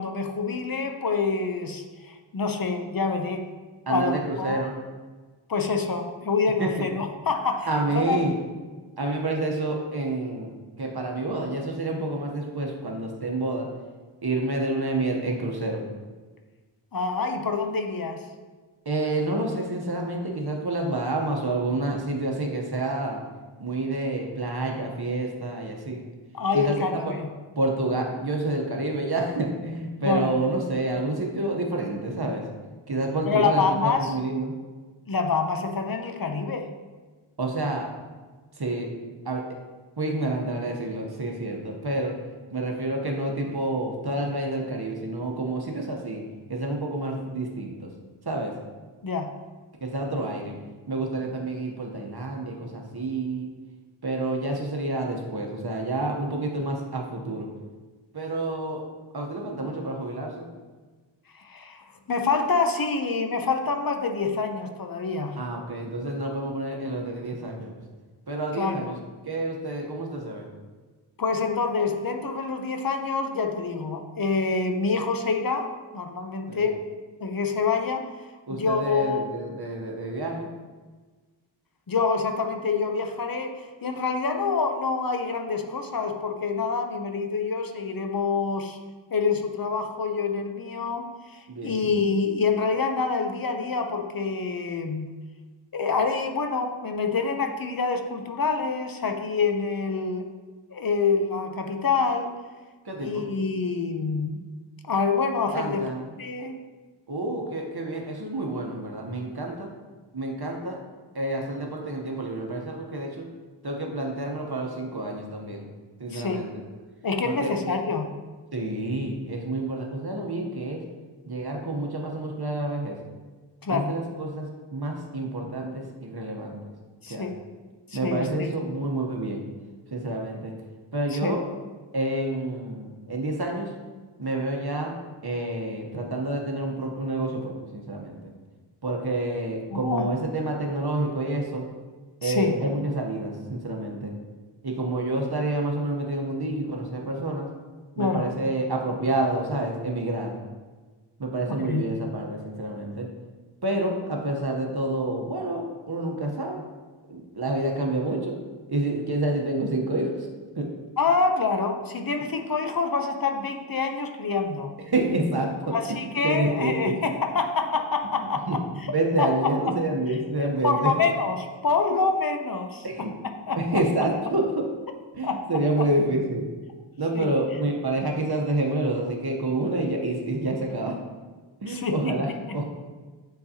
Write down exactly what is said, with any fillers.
Cuando me jubile, pues no sé, ya veré. A Anda lo de crucero. mejor, pues eso, me voy de crucero. A Total. mí, a mí me parece eso en, que para mi boda, ya eso sería un poco más después, cuando esté en boda, irme de luna de miel en crucero. Ah, ¿y por dónde irías? Eh, no lo sé, sinceramente, quizás por las Bahamas o algún sitio así que sea muy de playa, fiesta y así. Ay, el Quizás hasta Caribe. Po- Portugal, yo soy del Caribe ya, pero Bueno, no sé, algún sitio diferente, ¿sabes? Quizás pero las Portugal me parece muy Bahamas, lindo. las Bahamas están en el Caribe. O sea, sí, a ver, muy ignorante ahora decirlo, sí es cierto, pero me refiero que no tipo todas las playas del Caribe, sino como sitios así, que sean un poco más distintos, ¿sabes? Ya. Que sea otro aire. Me gustaría también ir por Tailandia y cosas así, pero ya eso sería después, o sea, ya un poquito más a futuro. Pero, ¿a usted le falta mucho para jubilarse? Me falta, sí, me faltan más de diez años todavía. Ah, ok, entonces no lo podemos poner en los de diez años. Pero a diez años, Claro. ¿qué usted, cómo usted se ve? Pues entonces, dentro de los diez años, ya te digo, eh, mi hijo se irá, Ok. normalmente, el que se vaya. ¿Usted de, Yo, de, de, de viaje? yo exactamente, yo viajaré y en realidad no, no hay grandes cosas, porque nada, mi marido y yo seguiremos, él en su trabajo, yo en el mío, Bien. y, y en realidad nada, el día a día, porque eh, haré, bueno, me meteré en actividades culturales aquí en el, en la capital ¿Qué tipo? y, a ver, bueno, hacer Danza. deporte. Uh, qué, qué bien. Eso es muy bueno, en verdad. Me encanta, me encanta eh, hacer deporte en el tiempo libre. Me parece algo que de hecho tengo que planteármelo para los cinco años también, sinceramente. Sí, es que es Porque es que, necesario. sí, es muy importante. ¿Sabes lo bien que es llegar con mucha masa muscular a la vejez? Es de las Claro, cosas más importantes y relevantes que hay. sí, Me sí, parece eso sí, muy, muy, muy bien, sinceramente. Pero sí. yo en, en diez años me veo ya eh, tratando de tener un propio negocio propio, sinceramente. Porque como ese Oh, tema tecnológico y eso, eh, hay sí, muchas salidas, sinceramente. Y como yo estaría más o menos metido en el mundillo y conocer personas, me claro. parece apropiado, ¿sabes? Emigrar. Me parece Muy muy bien esa bien. parte, sinceramente. Pero a pesar de todo, bueno, uno nunca sabe. La vida cambia mucho. Y si- quién sabe si tengo cinco hijos. Ah, claro, si tienes cinco hijos vas a estar veinte años criando. Exacto. Así que, ¿Qué eh, dice? Veinte años, ya no serían diez, serían por lo veinte. menos, por lo menos. Exacto. Sería muy difícil. No, Sí, pero mi pareja quizás de gemelos, así que con una y ya, y, y ya se acaba. Ojalá. sí.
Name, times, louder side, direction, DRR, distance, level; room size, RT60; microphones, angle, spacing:
voice 1, 0.0-3.5 3.9-4.6 5.5-7.7 7.9-8.2 16.9-18.2 26.3-27.3 30.0-30.3 33.3-34.1 35.1-36.7 49.0-49.3 61.4-65.3 68.6-68.9 71.2-76.8 77.2-78.1 78.5-79.3 81.9-88.8 89.1-95.1 95.7-100.3 100.7-102.3 103.0-104.4 104.8-105.8 106.2-106.6 116.1-116.4 117.0-118.1 123.6-123.9 127.0-127.4 127.9-128.5 131.1-131.3 139.7-140.1 142.2-142.5 148.0-148.3 151.6-151.8 161.0-164.7 165.7-168.4 169.2-169.3 170.6-171.4 171.6-172.9 173.5-173.8 175.2-175.4 177.1-177.3 181.7-182.1, left 4 dB, 45° left, 5 dB, 0.7 m, -26 dB
voice 2, 3.9-4.7 6.6-6.9 7.7-8.4 9.0-10.5 10.8-13.7 14.2-15.8 18.8-23.2 23.6-26.0 26.5-27.1 27.6-32.4 32.9-34.5 37.4-37.9 38.6-38.9 39.2-39.4 40.0-42.1 42.5-46.2 46.5-47.9 48.3-48.5 49.8-50.5 50.9-53.5 54.0-57.5 58.1-58.8 59.1-60.5 65.4-67.7 68.3-69.0 69.2-70.5 76.5-76.7 78.5-80.5 91.5-91.9 102.8-103.2 105.5-106.1 107.1-109.7 110.1-110.8 111.1-113.3 113.6-115.7 116.0-116.5 117.2-117.8 118.5-120.8 121.2-123.0 123.7-126.6 127.1-127.3 127.9-129.4 129.9-130.5 130.9-131.4 131.9-133.7 134.2-134.9 135.2-138.3 138.8-141.6 142.2-144.1 144.6-147.5 148.0-150.4 151.2-153.1 153.6-156.6 157.1-158.4 158.7-160.3 160.6-160.7 164.9-167.0 168.1-168.6 168.8-170.9 172.8-173.1 173.5-174.6 175.1-176.5 177.0-181.0 181.6-182.6, right 2 dB, 50° right, 1 dB, 1.0 m, -28 dB
9.6 x 4.0 x 2.8 m, 1.3 s
wide cardioid pair, 45°, 48 cm